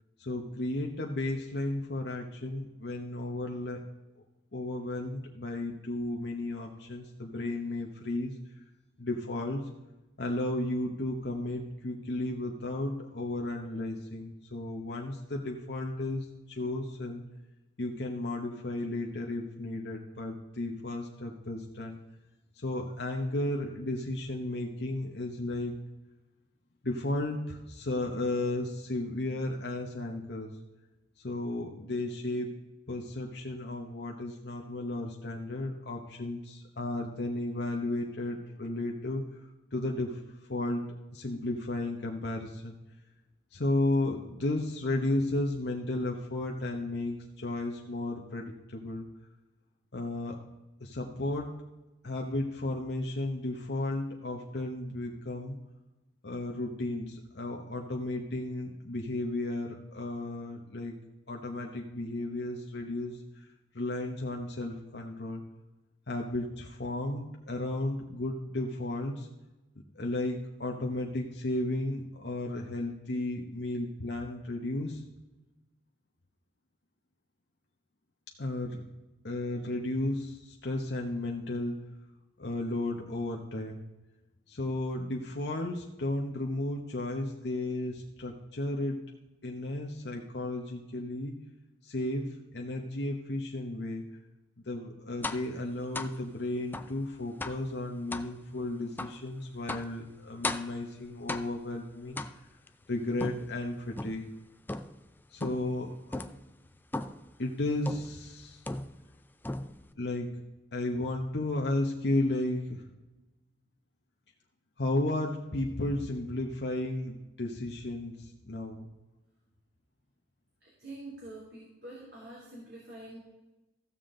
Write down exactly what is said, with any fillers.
So create a baseline for action when overla- overwhelmed by too many options. The brain may freeze defaults, allow you to commit quickly without overanalyzing. So once the default is chosen, you can modify later if needed, but the first step is done. So anger decision making is like default se- uh, severe as anchors. So they shape perception of what is normal or standard. Options are then evaluated relative to the default, simplifying comparison. So this reduces mental effort and makes choice more predictable. Uh, Support habit formation default often become uh, routines, uh, automating behavior, uh, like automatic behaviors reduce reliance on self control. Habits formed around good defaults like automatic saving or healthy meal plan reduce uh, uh, reduce stress and mental uh, load over time. So defaults don't remove choice, they structure it in a psychologically safe, energy efficient way. The, uh, they allow the brain to focus on meaningful decisions while uh, minimizing overwhelming regret and fatigue. So it is like I want to ask you like how are people simplifying decisions now? I think uh, people are simplifying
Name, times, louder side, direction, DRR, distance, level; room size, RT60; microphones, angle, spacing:
voice 1, 0.2-3.8 4.5-8.3 9.0-9.7 10.2-17.2 17.8-22.0 22.6-25.8 26.8-30.6 31.2-32.6 32.9-39.4 39.7-40.2 40.5-42.8 43.5-49.1 49.9-50.4 50.8-51.6 52.0-55.6 56.2-61.0 61.3-63.3 63.7-65.5 66.1-69.3 69.9-75.1 78.4-78.9 79.2-81.9 82.4-83.8 84.5-89.0 89.4-91.4 91.8-94.1 94.7-102.2 102.9-104.3 105.3-106.3 107.4-108.6 110.0-110.4 110.7-112.8 114.8-118.9, left 1 dB, 70° left, 1 dB, 1.1 m, -34 dB
sound 1, 95.2-95.5 95.9-96.2 96.7-97.0 97.4-97.7 98.1-98.3 99.0-99.2 99.7-100.0 100.4-100.8 101.3-101.7 102.2-102.7 103.2-104.3 104.7-105.1 105.4-105.8 106.1-106.4 106.9-107.3 107.9-108.2 108.7-109.2 109.4-109.9, left 2 dB, 10° left, 0.4 m, -37 dB
voice 2, 120.6-123.2, right 2 dB, 65° right, -5 dB, 3.1 m, -46 dB
15.0 x 7.2 x 3.8 m, 1.1 s
head